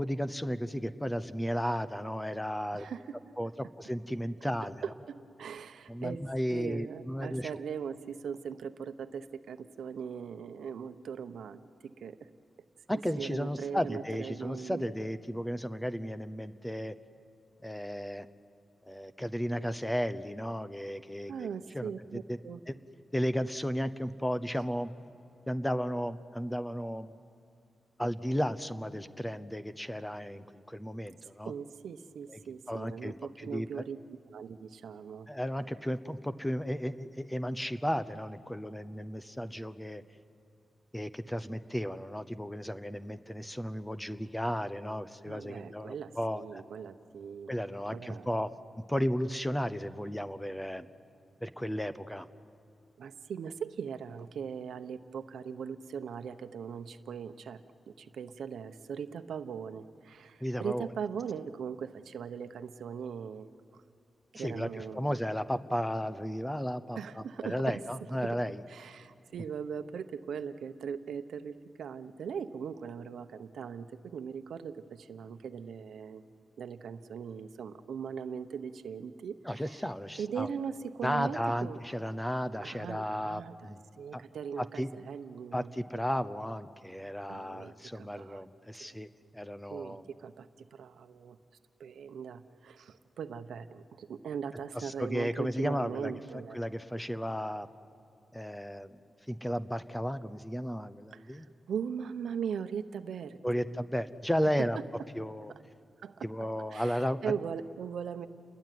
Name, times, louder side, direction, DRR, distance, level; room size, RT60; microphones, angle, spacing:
voice 1, 0.0-2.9 3.4-4.8 5.9-7.5 12.9-16.9 17.6-18.3 18.8-21.3 21.7-21.9 22.3-22.4 22.7-22.8 23.1-24.9 25.5-27.1 28.0-31.5 32.3-32.4 32.7-33.8 35.3-40.0 40.9-46.6 47.5-48.5 48.9-50.9 51.4-52.3 60.4-60.9 64.3-68.6 79.4-80.5 81.0-83.8 84.1-84.2 84.6-84.9 85.5-90.0 94.8-96.1 96.5-97.7 98.3-98.9 99.3-101.5 103.4-104.8 105.1-105.5 106.2-107.3, equal, 5° left, 12 dB, 0.8 m, -34 dB
voice 2, 2.7-3.2 4.8-12.3 13.2-14.9 21.3-22.6 31.4-34.0 34.3-35.3 45.2-47.5 47.9-48.3 53.0-63.5 63.7-63.8 64.3-65.2 67.0-67.8 68.2-68.4 68.7-76.2 76.6-79.8 80.2-81.8 82.6-85.7 87.3-88.4 88.7-88.9 89.7-91.4 91.8-96.7 101.1-103.7 104.6-104.7 106.0-106.3 106.7-108.3, right 7 dB, 85° right, 10 dB, 1.0 m, -40 dB
29.5 x 21.5 x 9.4 m, 2.5 s
wide cardioid pair, 135°, 0 cm